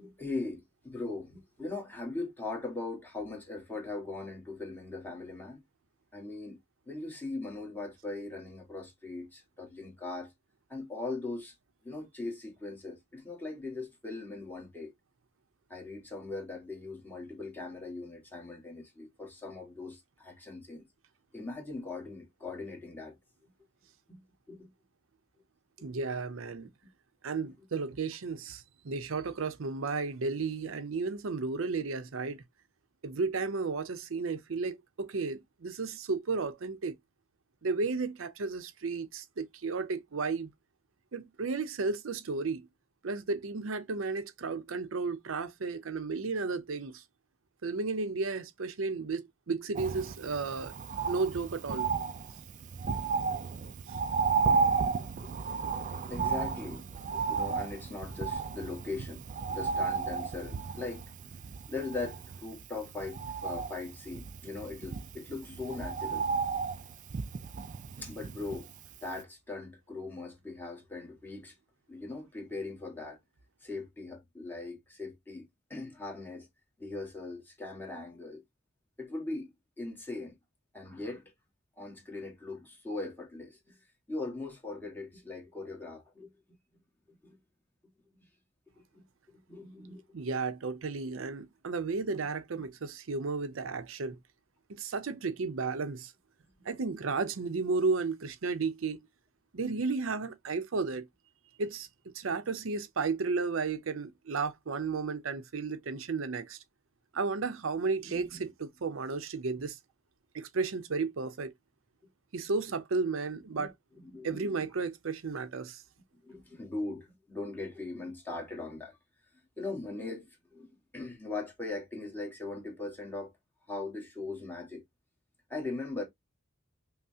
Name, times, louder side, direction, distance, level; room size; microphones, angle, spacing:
voice 1, 0.0-5.6 6.1-6.6 6.9-10.3 10.7-11.5 11.8-14.9 15.7-20.9 21.3-23.2 23.4-23.5 24.1-24.7 25.8-25.9 55.0-55.3 55.8-56.8 57.1-61.0 61.7-66.3 68.0-68.7 69.0-71.5 71.9-73.2 73.6-76.5 76.8-78.4 79.0-80.3 80.7-81.3 81.8-83.8 84.1-86.3 87.2-87.4 88.9-89.0 89.5-90.0 92.5-92.6 108.0-108.5 113.5-113.7 114.0-114.7 116.2-119.0 119.6-123.3 123.7-124.8 125.5-126.0, left 3 dB, 10° left, 1.3 m, -40 dB
voice 2, 25.8-26.7 27.2-32.4 33.0-36.9 37.6-40.5 41.1-42.6 43.0-47.0 47.6-50.7 51.1-51.9 90.1-94.2 94.8-96.1 96.7-99.0 99.5-101.1 101.6-101.9 102.1-106.6 107.1-109.8 110.3-111.5 112.3-113.7 114.2-115.8, right 4 dB, 80° right, 0.6 m, -33 dB
Bird, 49.8-68.9 69.2-69.3, right 5 dB, 40° right, 0.3 m, -33 dB
5.5 x 2.1 x 2.7 m
head